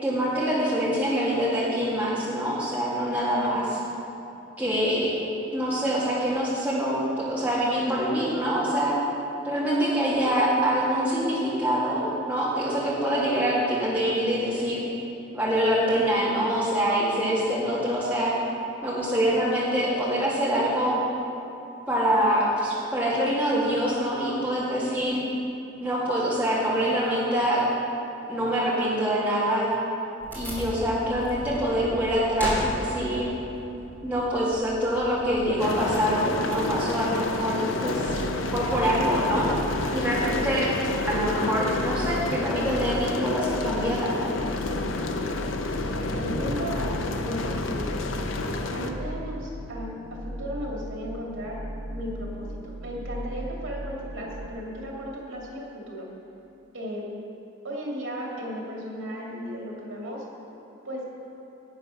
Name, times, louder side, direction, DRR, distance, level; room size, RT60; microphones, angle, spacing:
voice 1, 0.0-3.8 4.6-5.2 5.5-9.0 9.4-14.8 15.3-18.4 18.8-21.0 21.9-25.2 25.8-27.6 28.3-29.7 30.3-33.3 34.0-38.2 38.5-39.5 39.9-40.7 41.1-44.3, equal, 10° right, -8 dB, 2.5 m, -25 dB
Wood, 30.2-35.9, equal, 10° left, 2.8 m, -36 dB
sound 1, 35.6-48.9, left 2 dB, 85° left, 0.7 m, -29 dB
sound 2, 38.0-54.5, equal, 55° right, 0.7 m, -38 dB
voice 2, 46.0-48.0 48.7-51.6 51.9-56.1 56.7-57.1 57.6-60.2 60.8-61.0, equal, 85° right, -2 dB, 2.5 m, -35 dB
11.5 x 8.0 x 5.9 m, 2.9 s
head